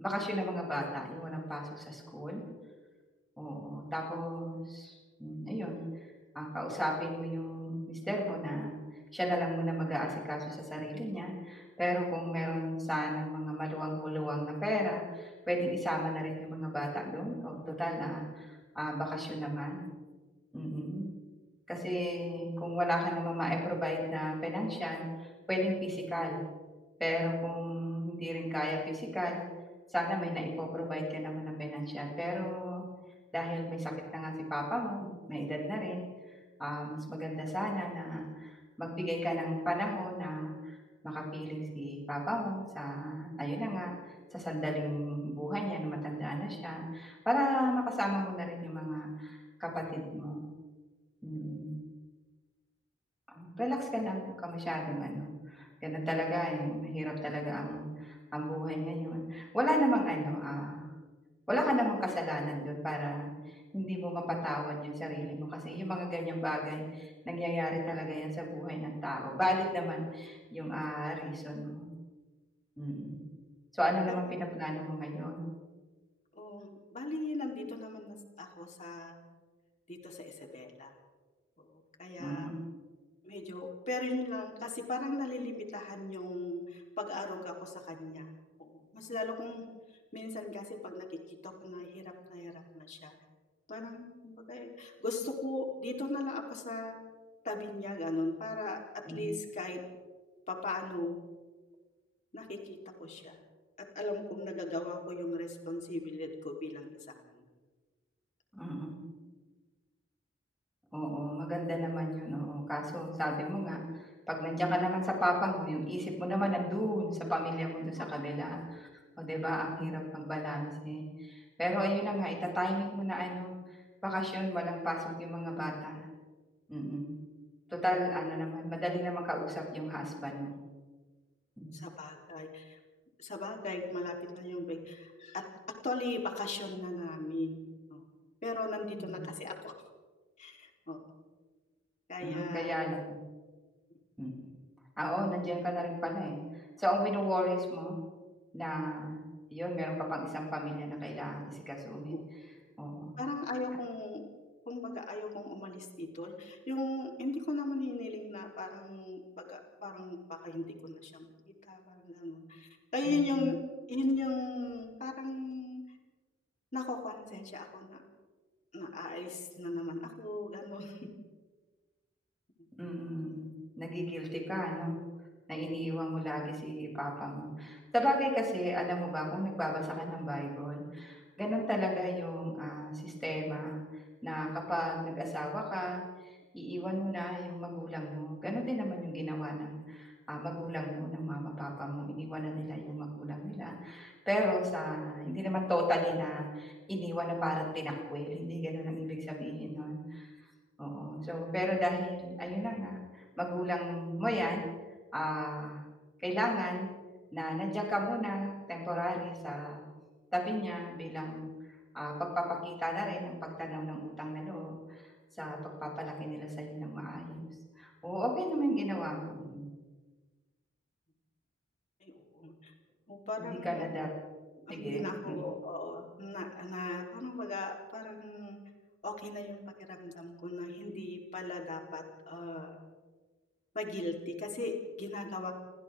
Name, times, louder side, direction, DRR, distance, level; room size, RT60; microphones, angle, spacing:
voice 1, 0.0-2.4 3.4-6.1 6.3-8.8 9.1-19.8 20.5-21.1 21.7-26.4 27.0-29.4 29.9-32.8 33.3-36.0 36.6-50.5 51.2-51.8 53.3-60.9 61.5-71.9 72.8-73.2 73.7-75.5 82.2-82.6 99.0-99.2 108.5-109.0 110.9-118.9 119.2-123.5 124.0-126.1 126.7-127.1 127.7-130.5 131.6-131.8 139.0-139.3 142.2-143.2 144.2-144.3 145.0-148.0 148.5-149.2 149.5-152.2 152.8-153.1 163.0-163.3 172.8-175.0 175.5-183.8 184.2-200.3 200.8-204.6 205.1-205.8 206.2-206.9 207.3-209.8 210.3-211.5 211.9-215.1 215.4-217.5 217.8-219.7 223.4-224.1 224.7-225.3, equal, ahead, -3 dB, 7.7 m, -35 dB
voice 2, 76.3-79.2 79.9-80.9 81.6-82.5 83.2-88.3 88.6-89.6 90.1-93.1 93.7-97.0 97.4-99.8 100.5-101.2 102.3-103.4 103.9-106.9 107.3-107.4 117.8-118.1 131.7-132.8 133.2-135.4 135.8-137.6 137.9-138.0 138.4-139.7 140.4-141.2 142.1-142.8 152.1-152.2 153.2-154.3 154.7-163.6 163.9-165.8 166.7-168.0 168.7-171.1 222.0-222.7 223.1-223.9 224.7-228.6 229.0-232.8 233.7-235.5, left 2 dB, 40° left, 1 dB, 4.0 m, -38 dB
29.5 x 25.5 x 3.8 m, 1.3 s
head